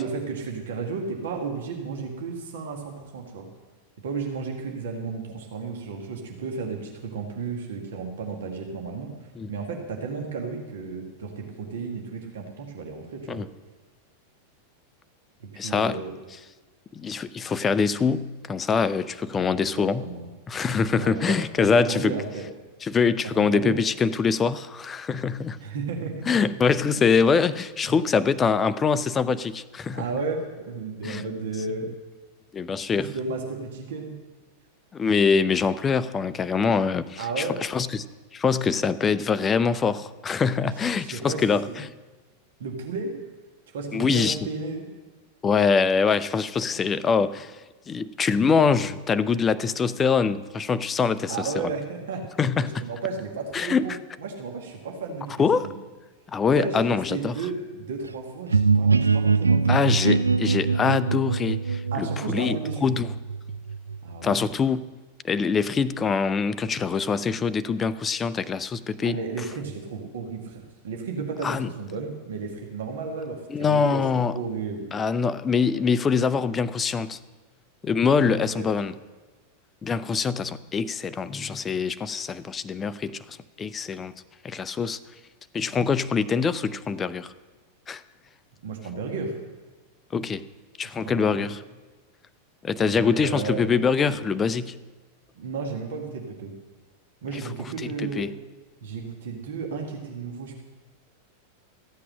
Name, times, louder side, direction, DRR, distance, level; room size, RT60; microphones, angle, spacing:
voice 1, 0.0-3.5 4.0-9.1 9.5-13.4 15.4-16.1 19.5-20.3 20.9-21.4 21.7-22.5 23.4-23.8 25.6-26.5 27.9-28.0 29.9-31.9 33.0-34.1 37.2-37.6 41.0-41.5 42.6-43.1 43.7-44.9 51.3-52.2 52.6-55.4 55.6-55.7 56.5-59.7 61.9-63.0 64.0-64.5 69.0-74.0 74.3-74.9 78.2-78.7 88.6-89.3 90.8-91.5 92.8-93.6 94.1-94.2 95.4-96.5 97.2-98.3 98.8-100.6, right 4 dB, 60° right, 2 dB, 1.9 m, -33 dB
voice 2, 15.6-16.0 16.9-20.1 20.5-22.2 22.8-25.6 26.3-30.0 31.0-31.2 32.5-33.1 34.9-38.0 38.3-41.9 43.9-44.4 45.4-47.6 47.9-51.5 52.4-52.8 53.5-54.0 55.4-55.7 56.3-57.4 59.7-63.1 64.2-64.9 65.2-69.2 71.4-71.7 73.5-74.3 74.9-77.2 77.8-78.9 79.8-84.1 84.4-85.0 85.5-87.3 87.9-88.0 90.1-90.5 90.8-91.6 92.6-94.8 97.8-98.3, left 5 dB, 20° left, 15 dB, 0.5 m, -24 dB
sound 1, 58.5-64.1, right 4 dB, 75° right, 0.3 m, -23 dB
14.5 x 8.5 x 6.4 m, 1.3 s
figure-of-eight pair, 90°, 0 cm